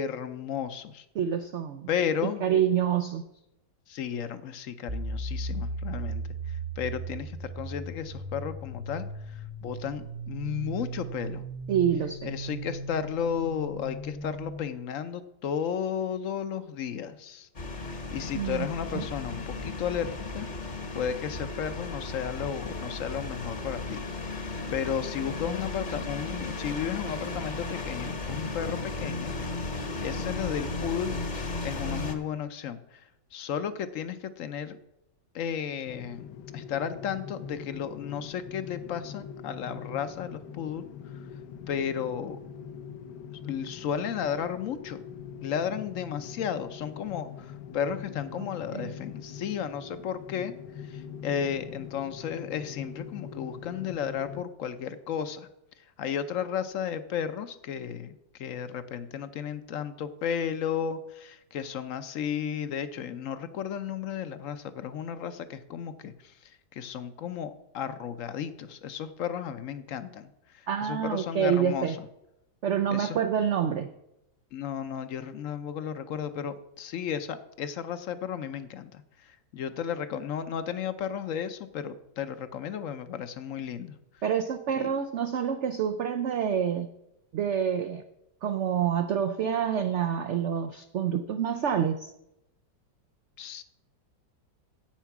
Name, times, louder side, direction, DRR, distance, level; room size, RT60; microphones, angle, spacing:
voice 1, 0.0-1.0 1.9-2.5 3.9-11.5 12.2-17.5 17.8-20.5 20.9-29.6 30.0-31.2 31.6-33.0 33.3-34.8 35.3-36.3 36.5-41.2 41.7-42.4 43.4-45.1 45.4-50.5 50.8-55.5 55.8-72.1 72.9-73.2 74.5-84.2 84.7-84.9 93.4-93.6, left 8 dB, 60° left, 12 dB, 0.9 m, -34 dB
voice 2, 1.2-1.9 2.4-3.2 11.7-12.3 18.3-18.7 18.9-19.0 48.4-48.9 70.7-72.0 72.6-73.9 84.2-86.9 87.3-88.0 88.4-92.1, right 8 dB, 85° right, 9 dB, 0.6 m, -27 dB
sound 1, 4.9-14.6, right 2 dB, 35° right, 0.9 m, -37 dB
sound 2, 17.5-32.1, left 3 dB, 35° left, 0.9 m, -35 dB
sound 3, 35.9-54.4, left 7 dB, 80° left, 1.3 m, -43 dB
10.0 x 8.1 x 5.9 m, 0.86 s
omnidirectional pair, 1.9 m